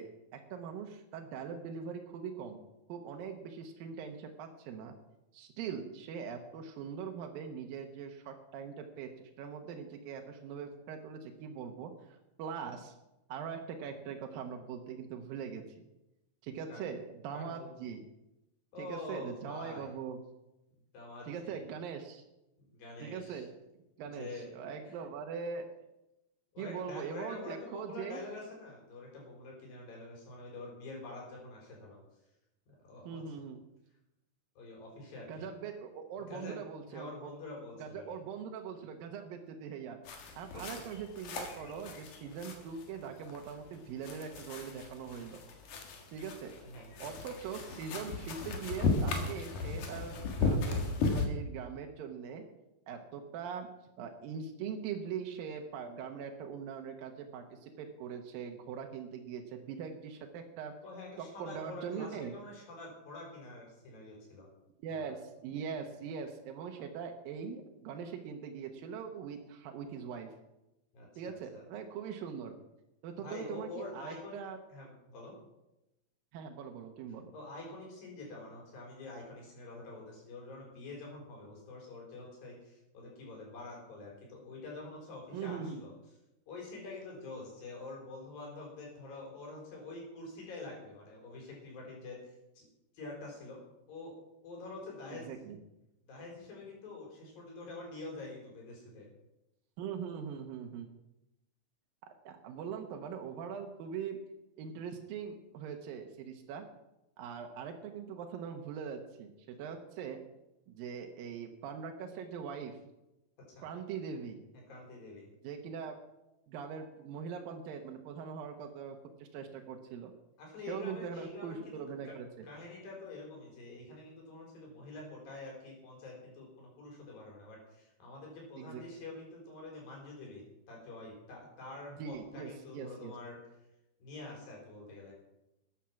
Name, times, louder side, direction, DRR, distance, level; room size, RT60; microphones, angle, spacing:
voice 1, 0.0-2.6 2.9-4.9 5.3-9.1 9.4-12.9 13.3-15.6 16.4-18.0 18.8-20.2 21.3-22.2 23.0-23.5 24.0-25.7 26.6-28.2 33.1-33.6 35.3-37.3 37.8-40.0 40.4-45.4 46.1-46.5 47.0-52.4 52.9-53.7 54.0-60.7 61.2-62.3 64.8-70.3 71.2-72.5 73.0-74.6 76.3-77.3 85.3-85.8 95.1-95.6 99.8-100.9 102.3-104.2 104.6-106.7 107.2-110.2 110.7-112.8 113.6-114.4 115.4-116.0 116.5-120.1 120.7-122.5 128.6-128.8 132.0-133.1, right 7 dB, 85° right, 4 dB, 2.8 m, -42 dB
voice 2, 17.3-17.7 18.7-19.9 20.9-21.6 22.6-23.4 24.1-24.5 24.8-25.0 26.5-32.0 32.8-33.2 34.6-35.5 36.2-36.6 36.9-38.0 40.4-40.6 46.6-47.0 60.8-64.5 64.9-65.1 70.9-71.6 73.2-74.4 74.7-75.4 77.3-85.9 86.5-92.2 92.6-92.7 92.9-93.6 93.9-94.1 94.4-95.3 96.1-99.1 113.5-113.7 114.7-115.3 120.4-122.1 122.4-133.4 134.0-135.1, left 2 dB, 85° left, -1 dB, 6.0 m, -46 dB
sound 1, 40.1-51.3, left 3 dB, 65° left, 3.1 m, -36 dB
14.0 x 10.0 x 5.8 m, 0.93 s
omnidirectional pair, 4.0 m